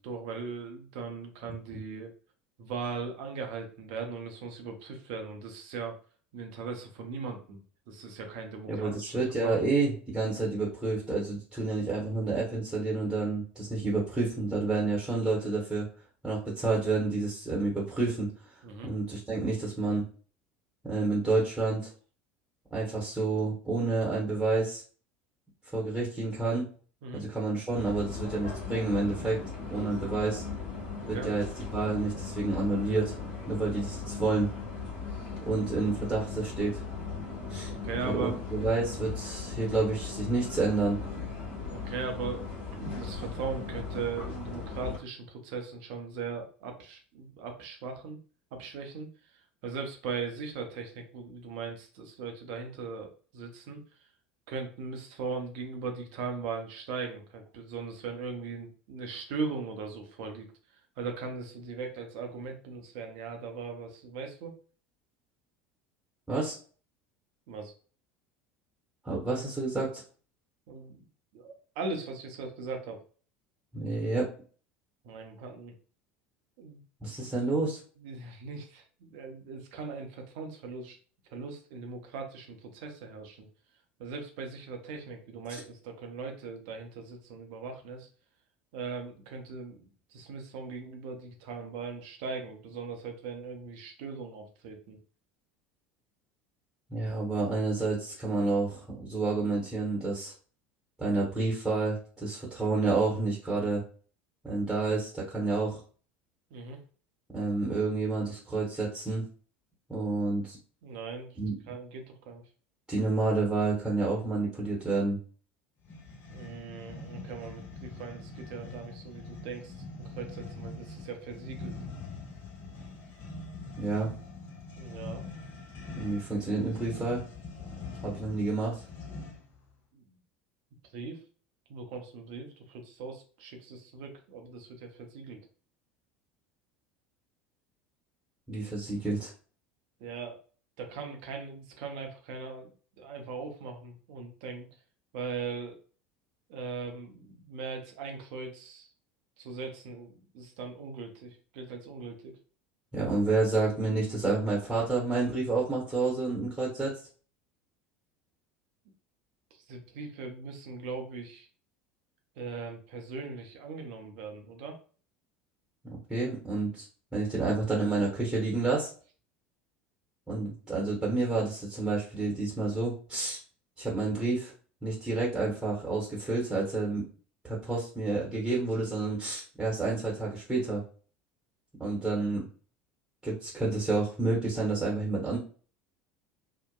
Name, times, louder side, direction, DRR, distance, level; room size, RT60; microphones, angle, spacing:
voice 1, 0.0-2.1 2.6-5.9 6.3-7.6 7.9-9.6 18.6-18.9 27.0-27.2 31.0-31.3 35.5-35.6 37.8-38.4 41.7-42.4 42.8-48.2 48.6-53.8 54.5-60.5 61.0-64.6 67.5-67.7 70.7-71.0 71.3-73.0 75.0-75.7 76.6-76.8 78.0-81.0 81.3-83.5 84.0-88.1 88.7-95.0 106.5-106.8 110.8-111.4 111.7-112.4 116.3-119.8 120.0-121.8 124.8-125.2 129.9-130.2 130.9-131.2 131.7-135.4 140.0-140.4 140.8-142.7 143.0-144.7 145.1-145.8 146.5-148.9 149.4-152.4 159.5-161.5 162.4-164.8, right 5 dB, 55° right, 4 dB, 0.6 m, -39 dB
voice 2, 8.7-15.9 16.2-18.3 18.8-20.1 20.8-21.9 22.7-24.8 25.7-26.7 27.1-29.4 29.7-30.4 31.1-31.4 31.7-33.1 33.5-34.5 35.5-36.8 37.5-37.7 38.0-41.0 66.3-66.6 69.0-70.0 73.7-74.3 77.0-77.8 85.5-85.6 96.9-100.3 101.0-103.8 104.4-105.8 107.3-109.3 109.9-110.6 111.4-111.5 112.9-115.2 123.8-124.1 126.0-127.2 128.0-128.8 138.5-139.3 152.9-156.9 165.9-166.8 167.1-168.9 170.3-173.4 173.8-174.5 174.8-177.1 177.4-180.8 181.8-182.5 183.2-185.4, right 3 dB, 5° right, -4 dB, 1.0 m, -29 dB
sound 1, 27.7-45.0, left 4 dB, 60° left, 1.0 m, -38 dB
sound 2, 115.8-129.5, left 3 dB, 35° left, 1.3 m, -43 dB
2.8 x 2.1 x 2.3 m, 0.40 s
figure-of-eight pair, 70°, 7 cm